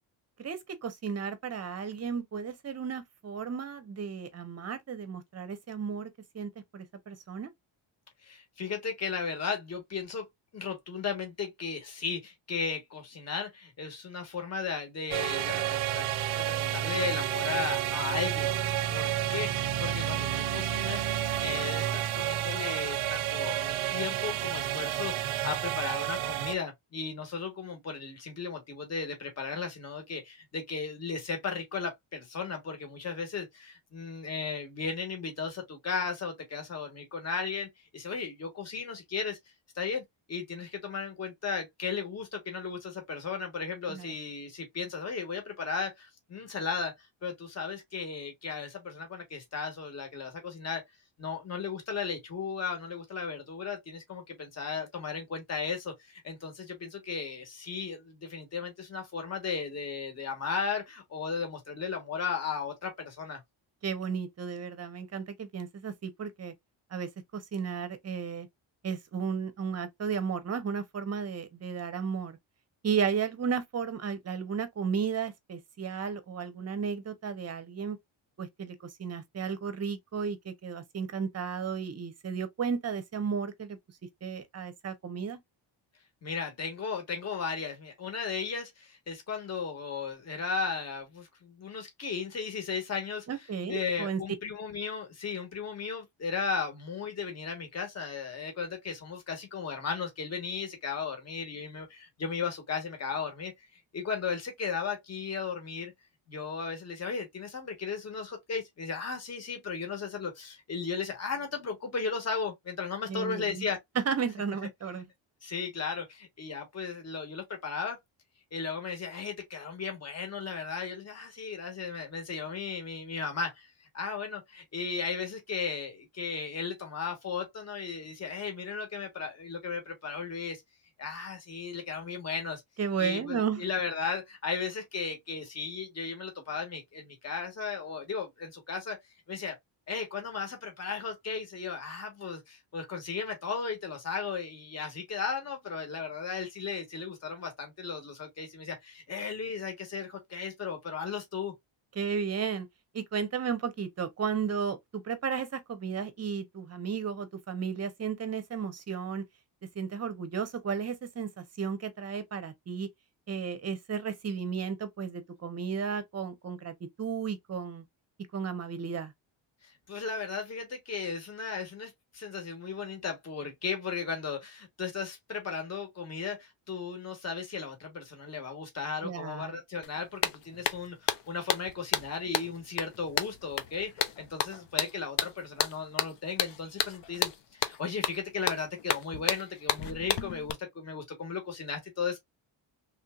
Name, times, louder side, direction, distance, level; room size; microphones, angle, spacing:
voice 1, 0.4-7.5 43.9-44.1 63.8-66.5 66.9-68.5 68.8-72.4 72.8-78.0 78.4-83.8 84.2-85.4 93.3-94.2 113.1-113.6 114.1-115.0 132.8-133.6 152.0-152.7 152.9-159.3 159.8-162.9 163.3-167.8 168.3-169.1 179.0-179.5, right 6 dB, 30° right, 0.7 m, -34 dB
voice 2, 8.2-10.3 10.5-21.0 21.4-37.7 37.9-39.4 39.7-40.0 40.3-46.9 47.2-50.8 51.2-63.4 86.2-93.3 93.6-105.9 106.3-113.8 115.4-118.0 118.5-123.7 123.9-130.6 131.0-132.6 133.0-139.0 139.3-139.6 139.9-151.5 169.6-192.2, left 5 dB, 30° left, 1.2 m, -35 dB
sound 1, 15.1-26.6, right 12 dB, 90° right, 0.6 m, -30 dB
sound 2, 179.8-179.9 180.2-190.5, left 9 dB, 60° left, 0.6 m, -32 dB
3.3 x 2.7 x 2.3 m
cardioid pair, 135°, 48 cm